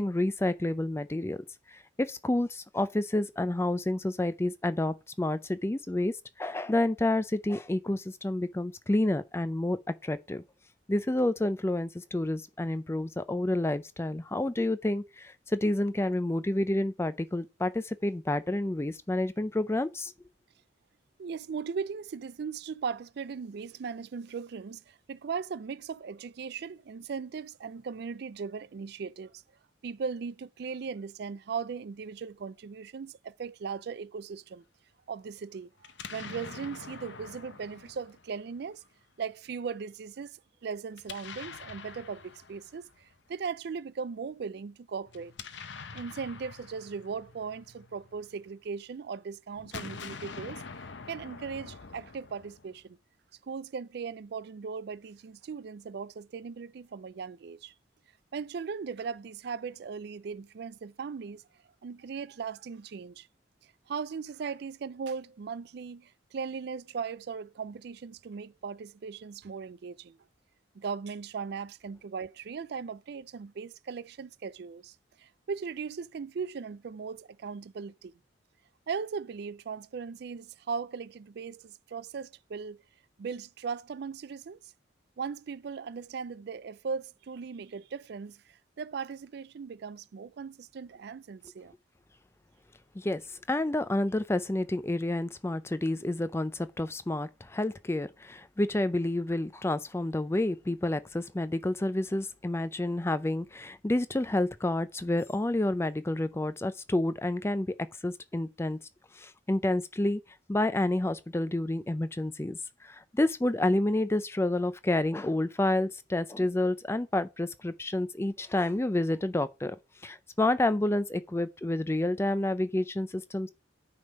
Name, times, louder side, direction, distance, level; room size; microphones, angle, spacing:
voice 1, 0.0-1.4 2.0-6.1 6.4-10.4 10.9-20.1 93.0-93.2 93.5-107.7 108.0-108.8 109.2-110.2 110.5-119.8 120.0-123.5, left 1 dB, 15° left, 0.4 m, -29 dB
voice 2, 21.2-29.4 29.8-34.6 35.1-38.8 39.2-42.9 43.3-45.3 45.9-50.6 51.1-53.0 53.4-57.7 58.3-61.4 61.8-63.3 63.9-70.2 70.8-78.1 78.9-82.8 83.2-84.6 85.2-88.4 88.8-91.7, right 5 dB, 55° right, 0.4 m, -38 dB
Explosion, 35.8-38.9 40.9-43.2 45.1-48.5 49.5-52.9, left 5 dB, 70° left, 0.7 m, -45 dB
9.5 x 3.4 x 5.4 m
head